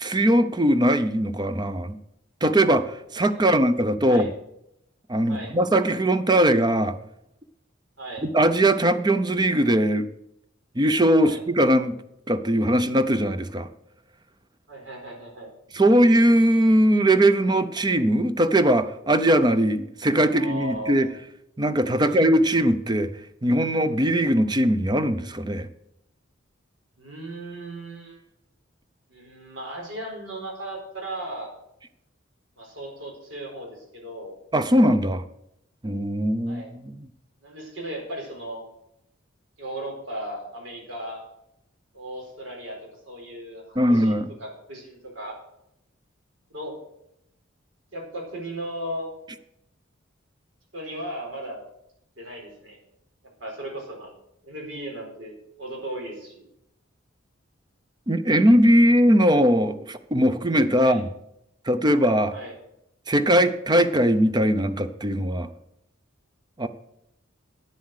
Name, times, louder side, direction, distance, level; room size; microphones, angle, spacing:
voice 1, 0.0-2.0 2.4-4.3 5.1-7.0 8.2-10.1 10.8-11.9 12.3-13.7 15.7-21.1 21.6-23.1 23.4-25.7 34.5-35.2 35.8-37.1 43.8-44.3 58.1-61.0 61.7-62.3 63.1-65.5 66.6-66.7, right 1 dB, 20° right, 0.6 m, -20 dB
voice 2, 3.3-4.3 5.3-5.5 8.0-8.2 11.2-11.4 14.7-15.5 20.3-21.0 22.0-22.2 27.0-28.2 29.1-31.5 32.6-34.4 36.5-36.7 37.4-38.6 39.6-41.2 41.9-45.4 46.5-46.8 47.9-49.1 50.7-51.6 52.2-52.8 53.4-54.1 54.4-56.4 60.8-61.0 62.3-62.5, right 1 dB, 70° right, 4.3 m, -36 dB
9.7 x 7.6 x 6.5 m
head